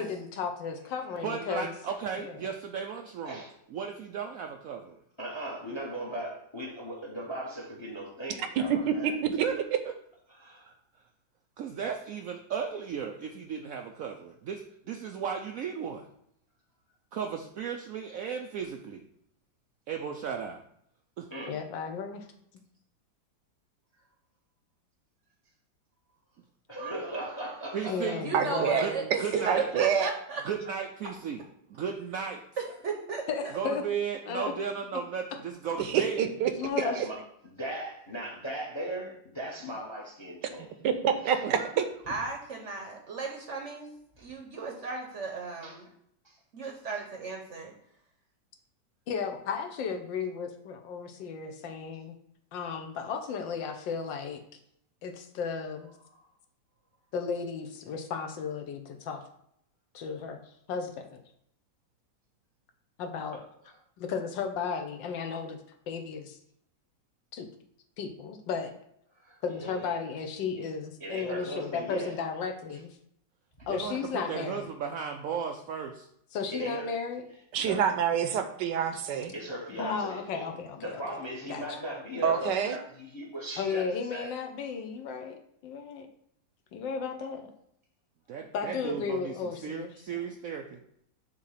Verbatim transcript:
didn't talk to his covering but because... Like, okay, yesterday lunchroom. What if he don't have a covering? Uh-uh, we're not going back. We, the Bible said forget those things. Because that's even uglier if he didn't have a covering. This, this is why you need one. Cover spiritually and physically. Abel, shout out. Yep, I agree. P C. You know good, good night. Good night, P C. Good night. Go to bed. No dinner, no nothing. Just go to bed. That's my, that, now that there, that's my light skin tone. I cannot. Lady Shanice, you, you had started to, um, you had started to answer. Yeah, I actually agree with what Overseer is saying. Um, but ultimately, I feel like it's the the lady's responsibility to talk to her husband about, because it's her body. I mean, I know the baby is two people, but because it's her body and she is in a relationship with that person directly. Oh, she's not married. Her husband behind bars first. So she's not married? She's not married. It's her fiance. It's her fiance. Oh, okay, okay, okay. The problem is he might not be. Okay. Oh yeah, he may not be. You right. You right. You right about that. That, but that I do agree with some serious, serious therapy.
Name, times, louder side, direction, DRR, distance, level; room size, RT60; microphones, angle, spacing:
voice 1, 0.0-1.7 2.2-2.4 21.5-22.2 27.9-29.0 33.3-33.8 34.3-34.5 36.6-37.0 49.1-52.1 52.5-54.4 55.0-55.9 57.1-59.2 59.9-60.4 60.7-61.2 63.0-63.4 64.0-65.6 65.9-66.4 67.3-67.5 68.0-68.7 69.4-73.0 73.7-74.7 76.3-77.2 79.7-81.0 81.5-81.6 83.6-86.1 86.7-87.5 88.5-90.3, left 5 dB, 75° left, 6 dB, 1.5 m, -34 dB
voice 2, 1.2-3.4 3.7-5.0 9.3-9.5 10.7-10.8 11.6-16.1 17.1-19.0 19.9-20.6 21.2-21.3 27.7-28.3 28.8-28.9 29.2-29.7 30.4-31.4 31.7-32.4 33.5-36.3 41.4-41.8 73.7-76.1 88.3-90.8, right 7 dB, 90° right, 3 dB, 0.7 m, -35 dB
voice 3, 5.2-9.2 10.4-10.7 21.3-21.6 26.7-28.2 36.8-40.7 41.2-41.3 44.2-44.3 45.6-45.8 46.2-46.3 63.7-63.8 69.1-69.9 70.6-70.7 71.0-72.2 73.6-73.7 76.5-76.9 77.5-77.8 79.3-80.5 80.8-84.3, right 1 dB, 25° left, 0 dB, 0.6 m, -38 dB
voice 4, 8.6-8.9 28.3-28.9 29.4-30.1 35.8-36.5 36.8-37.0 40.8-41.6 77.5-79.3 82.2-82.8, right 8 dB, 75° right, 8 dB, 1.2 m, -27 dB
voice 5, 28.2-29.0 29.3-30.4 32.6-33.5 42.1-43.9 44.2-45.9 46.5-47.7, right 4 dB, 55° right, 2 dB, 0.9 m, -35 dB
6.6 x 3.0 x 5.6 m, 0.72 s
omnidirectional pair, 2.0 m